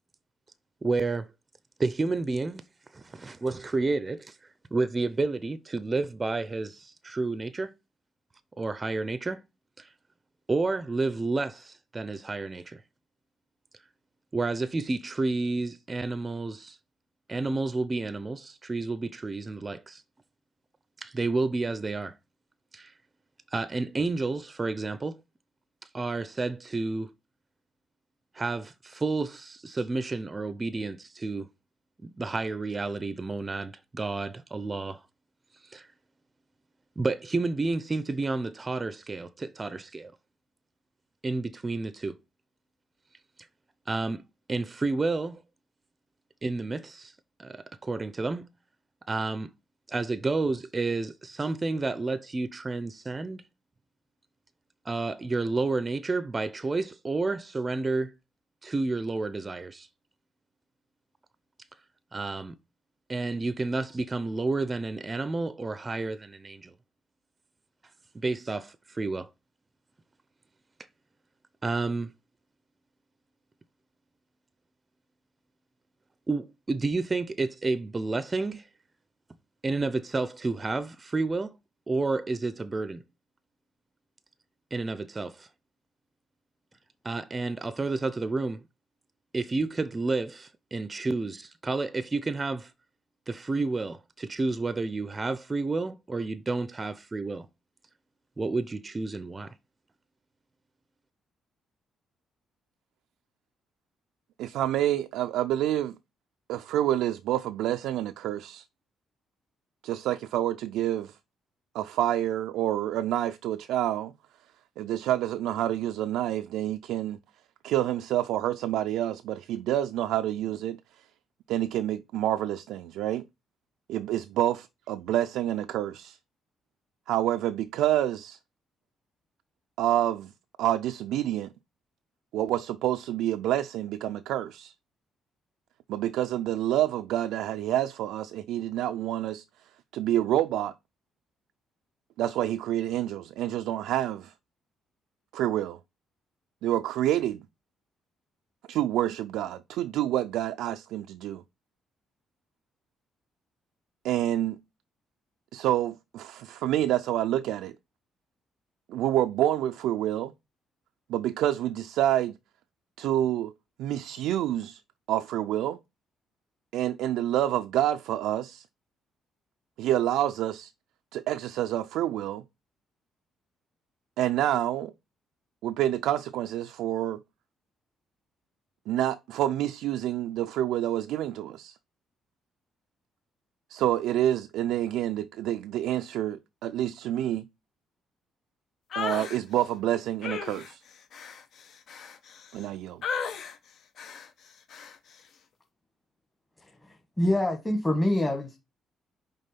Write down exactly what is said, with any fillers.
where the human being was created with the ability to live by his true nature or higher nature, or live less than his higher nature. Whereas if you see trees, animals, animals will be animals, trees will be trees, and the likes. They will be as they are. Uh, and angels, for example, are said to have full submission or obedience to the higher reality, the monad, God, Allah. But human beings seem to be on the totter scale, tit-totter scale, in between the two. Um, and free will, in the myths, uh, according to them, um, as it goes, is something that lets you transcend uh, your lower nature by choice or surrender to your lower desires. Um, and you can thus become lower than an animal or higher than an angel, based off free will. Um, do you think it's a blessing in and of itself to have free will, or is it a burden in and of itself? Uh, and I'll throw this out to the room. If you could live and choose, call it, if you can have the free will to choose whether you have free will or you don't have free will, what would you choose and why? If I may, I, I believe a free will is both a blessing and a curse. Just like if I were to give a fire or a knife to a child, if the child doesn't know how to use a knife, then he can kill himself or hurt somebody else. But if he does know how to use it, then he can make marvelous things, right? It, it's both a blessing and a curse. However, because of our disobedience, what was supposed to be a blessing become a curse. But because of the love of God that he has for us, and he did not want us to be a robot, that's why he created angels. Angels don't have free will. They were created to worship God, to do what God asked them to do. And so f- for me, that's how I look at it. We were born with free will, but because we decide to misuse our free will, and in the love of God for us, he allows us to exercise our free will. And now we're paying the consequences for not for misusing the free will that was given to us. So it is, and then again, the the, the answer, at least to me, uh, is both a blessing and a curse. And I yield. Yeah, I think for me, I would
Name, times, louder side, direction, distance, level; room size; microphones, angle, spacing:
voice 1, 0.8-1.3 1.8-2.6 2.9-4.4 4.7-7.7 8.6-9.4 9.8-9.9 10.5-12.8 14.3-16.8 17.3-20.0 21.0-22.2 22.7-22.9 23.5-25.2 25.9-27.1 28.3-31.5 32.0-35.0 35.6-35.9 37.0-40.1 41.2-42.2 43.9-44.2 44.5-45.4 46.4-47.1 47.4-48.5 49.1-49.5 49.9-53.4 54.9-58.1 58.6-59.9 62.1-62.6 63.1-66.7 68.2-69.3 71.6-72.1 76.3-78.7 79.6-81.5 81.9-83.0 84.7-85.5 87.0-88.6 89.3-92.7 93.3-97.5 98.4-99.5, right 3 dB, 25° right, 0.5 m, -30 dB
voice 2, 104.4-106.0 106.5-108.6 109.8-111.1 111.7-114.1 114.8-117.2 117.6-120.8 121.5-123.2 123.9-126.2 127.1-128.4 129.8-130.3 130.6-131.5 132.3-134.7 135.9-139.4 139.9-140.7 142.2-144.3 145.3-145.8 146.6-147.4 148.7-151.4 154.0-154.6 155.5-157.7 158.9-160.3 161.1-162.3 163.0-163.5 163.8-164.8 165.1-165.8 166.7-168.6 169.8-170.7 171.1-172.4 174.2-174.9 175.6-177.2 178.9-181.7 183.7-187.4 188.9-190.8 192.5-193.0, right 12 dB, 90° right, 0.4 m, -28 dB
sound 1, 188.9-189.4 190.2-192.7 193.0-193.6 194.0-194.3 194.7-195.0, left 6 dB, 65° left, 1.1 m, -35 dB
voice 3, 197.2-198.6, left 1 dB, 15° left, 1.4 m, -25 dB
5.3 x 3.6 x 5.7 m
cardioid pair, 90°, 0 cm